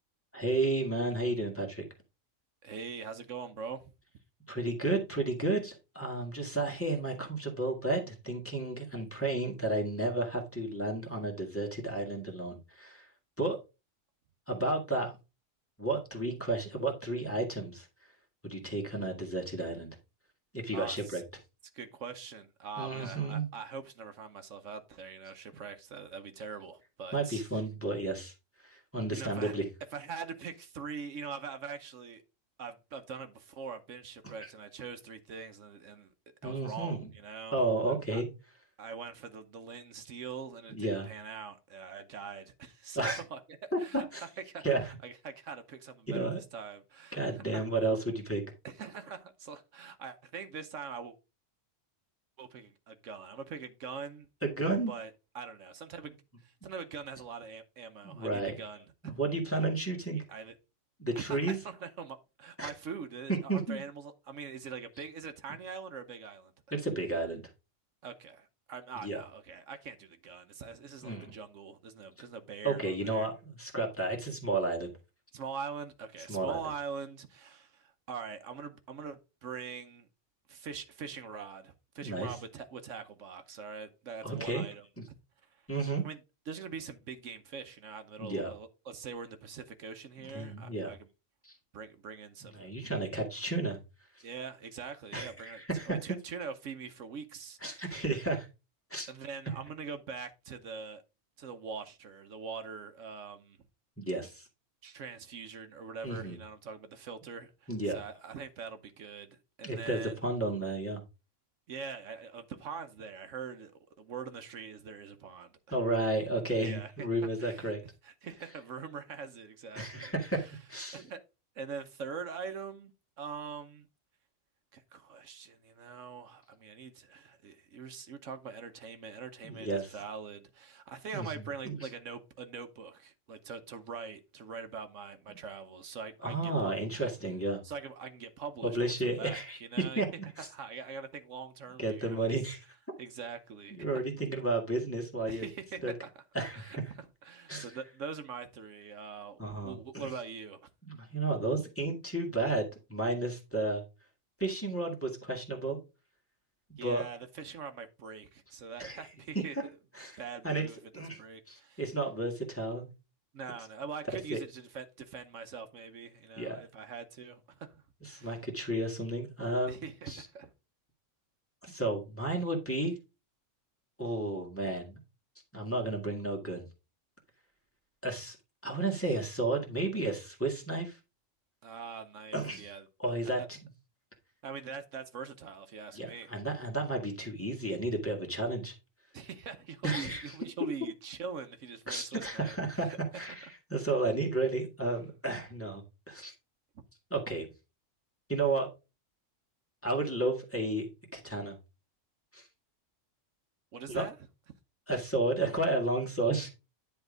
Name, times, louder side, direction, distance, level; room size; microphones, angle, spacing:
voice 1, 0.3-1.8 4.5-13.1 13.4-13.6 14.5-15.1 15.8-17.9 18.4-19.9 20.5-21.2 22.8-23.5 27.1-28.3 28.6-29.7 34.2-34.5 36.4-37.1 37.5-38.3 40.7-41.1 43.0-43.2 43.7-44.2 44.6-44.9 46.1-46.4 47.1-48.4 54.4-54.9 58.0-58.5 59.0-60.2 61.0-61.6 62.6-62.7 63.5-63.8 66.7-67.5 69.0-69.2 71.0-71.3 72.6-74.9 76.3-76.6 82.0-82.3 84.2-84.6 85.7-86.0 88.2-88.5 90.3-90.9 91.4-91.5 92.5-93.8 95.1-96.0 97.6-98.5 98.9-99.1 104.0-104.5 106.0-106.4 107.7-108.0 109.6-111.0 115.7-117.8 119.8-121.0 129.4-130.0 131.1-131.3 131.7-131.8 136.2-137.6 138.6-140.1 140.4-140.5 141.8-142.6 143.8-145.4 145.8-145.9 146.4-146.8 147.5-147.7 149.4-150.1 150.8-153.8 154.4-155.8 156.7-157.0 158.8-159.1 159.9-160.6 160.9-161.2 161.5-162.9 164.3-164.4 166.4-166.6 168.0-170.3 171.6-173.0 174.0-175.0 175.5-176.7 178.0-178.4 178.6-181.0 182.3-182.7 183.0-183.6 185.9-188.8 189.8-190.3 191.9-192.9 193.1-196.3 197.1-197.5 198.3-198.7 199.8-201.6 202.3-202.5 203.9-204.0 204.9-206.5, right 2 dB, 10° left, 1.8 m, -32 dB
voice 2, 2.6-3.9 20.7-21.2 21.7-27.6 29.1-29.6 29.9-32.2 32.6-36.1 36.4-37.5 37.9-38.2 38.8-43.0 43.3-47.6 48.6-51.2 52.4-54.3 54.9-56.1 56.4-59.1 60.1-60.5 61.1-66.5 68.0-73.3 75.3-80.1 80.5-84.8 85.5-85.6 86.0-86.2 86.5-91.1 91.7-92.7 94.2-98.0 99.1-101.0 101.4-103.6 104.8-110.2 111.7-113.7 114.0-115.8 116.5-117.1 117.4-117.7 118.0-120.1 120.4-120.5 120.9-121.2 121.6-122.9 123.2-123.9 124.7-137.0 137.6-140.0 140.4-142.2 143.0-143.8 145.3-146.1 146.5-150.7 156.8-159.5 160.2-161.8 163.3-168.4 169.7-170.5 181.6-182.8 183.2-183.5 184.4-186.3 189.1-193.0 196.7-196.8 203.7-204.2, right 6 dB, 75° right, 1.2 m, -43 dB
10.5 x 3.5 x 5.1 m
omnidirectional pair, 1.3 m